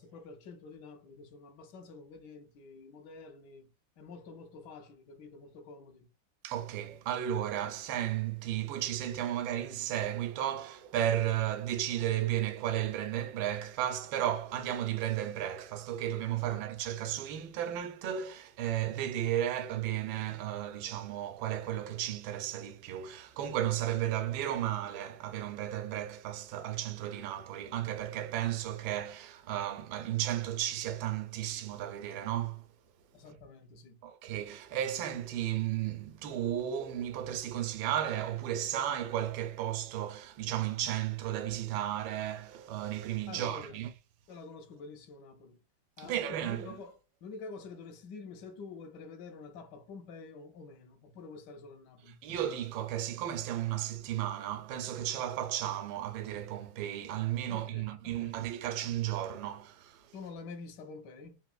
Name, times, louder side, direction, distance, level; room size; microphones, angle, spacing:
voice 1, 0.0-6.1 16.5-16.7 33.1-34.0 43.3-43.8 44.3-45.6 46.0-52.2 57.5-58.4 60.1-61.4, left 4 dB, 70° left, 1.2 m, -48 dB
voice 2, 6.4-32.7 34.0-43.9 46.0-46.7 52.2-60.1, right 11 dB, 85° right, 1.3 m, -34 dB
3.7 x 2.6 x 2.3 m
omnidirectional pair, 2.1 m